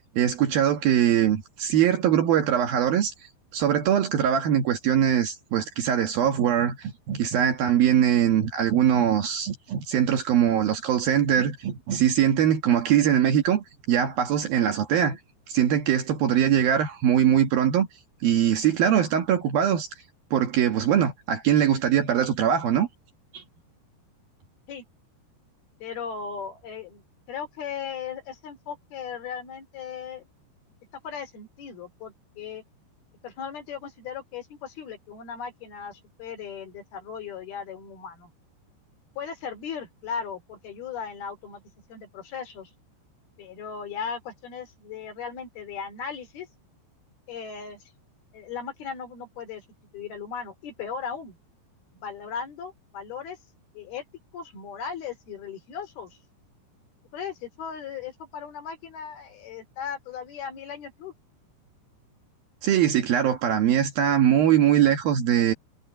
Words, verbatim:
He escuchado que cierto grupo de trabajadores, sobre todo los que trabajan en cuestiones, pues quizá de software, quizá también en algunos centros como los call center, sí sienten, como aquí dicen en México, ya pasos en la azotea. Sienten que esto podría llegar muy, muy pronto. Y sí, claro, están preocupados porque, pues bueno, ¿a quién le gustaría perder su trabajo, no? Sí, pero eh, creo que ese enfoque realmente está fuera de sentido, porque personalmente yo considero que es imposible que una máquina supere el desarrollo ya de un humano. Puede servir, claro, porque ayuda en la automatización de procesos, pero ya cuestiones de realmente de análisis, eh, la máquina no, no puede sustituir al humano, y peor aún, valorando valores eh, éticos, morales y religiosos. ¿Tú crees? Eso, eso para una máquina eh, está todavía a mil años luz. Sí, sí, claro, para mí está muy, muy lejos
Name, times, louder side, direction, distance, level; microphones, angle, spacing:
voice 1, 0.2-3.1 3.5-15.2 15.5-17.9 18.2-19.9 20.3-22.9 23.3-23.4 62.6-65.5, right 9 dB, 65° right, 2.9 m, -22 dB
voice 2, 25.8-27.0 27.3-30.3 31.0-32.6 33.2-38.3 39.2-41.6 41.9-42.7 43.4-46.5 47.3-47.8 48.3-49.7 49.9-51.4 51.9-53.4 53.7-54.0 54.3-56.2 57.1-61.1, left 6 dB, 55° left, 4.6 m, -37 dB
omnidirectional pair, 5.4 m